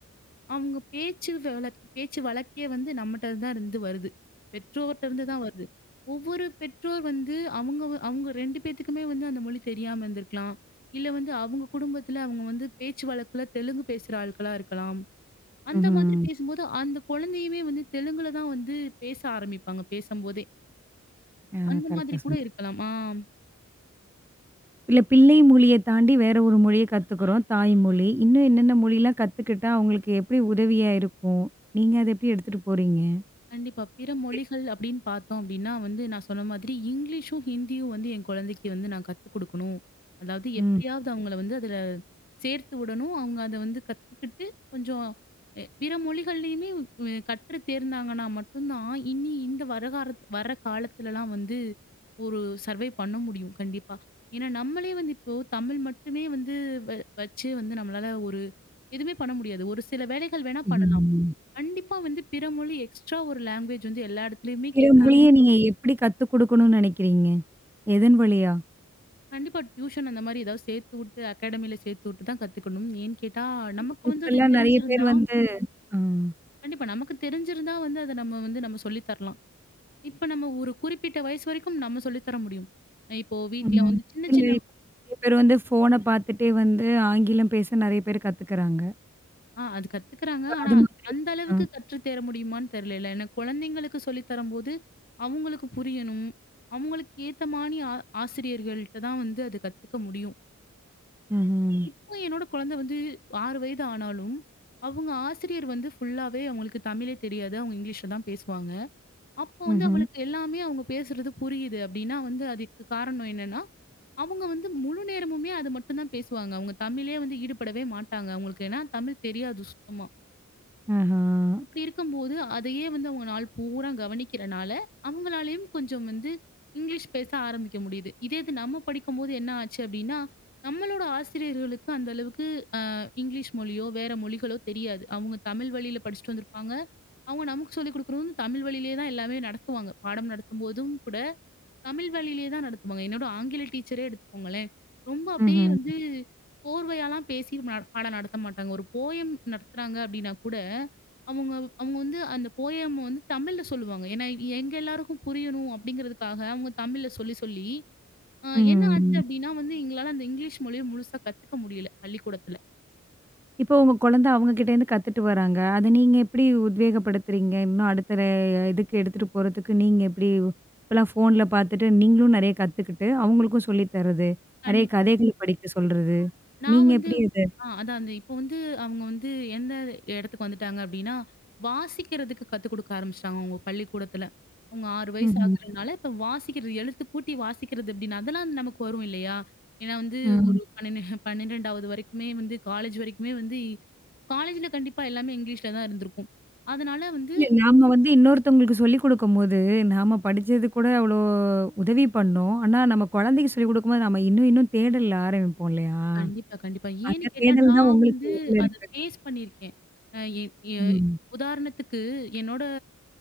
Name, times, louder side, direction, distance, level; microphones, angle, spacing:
voice 1, 0.5-4.1 4.5-5.7 6.1-10.6 10.9-15.1 15.7-20.5 21.7-23.3 33.5-39.8 40.2-42.0 42.4-43.8 44.2-45.1 45.6-51.7 52.2-54.0 54.3-58.5 58.9-61.0 61.6-65.2 69.3-75.2 76.6-79.4 80.0-82.7 83.1-84.6 89.6-94.8 95.2-96.3 96.7-100.3 101.8-104.4 104.8-108.9 109.4-113.7 114.2-120.1 121.7-126.4 126.7-130.3 130.6-136.9 137.3-141.4 141.8-144.7 145.1-146.2 146.6-150.9 151.3-157.8 158.4-162.6 174.6-175.1 176.6-177.2 177.6-181.3 181.6-184.3 184.7-189.5 189.8-193.8 194.3-196.3 196.7-197.5 206.1-209.7 210.1-211.0 211.3-212.8, left 2 dB, 45° left, 7.9 m, -32 dB
voice 2, 15.7-16.3 21.5-22.0 22.3-22.4 24.9-31.5 31.7-33.2 40.6-40.8 60.7-61.3 64.7-67.4 67.9-68.6 74.3-75.7 75.9-76.3 83.6-84.0 84.3-84.6 85.2-88.9 90.6-90.9 91.5-91.7 101.3-101.9 109.7-110.1 120.9-121.6 145.4-145.8 158.5-159.2 163.7-170.5 170.9-174.4 174.7-176.3 176.7-177.5 185.2-185.6 190.2-190.6 197.4-206.3 207.0-207.1 207.4-208.7 210.8-211.2, equal, 10° right, 2.6 m, -20 dB
head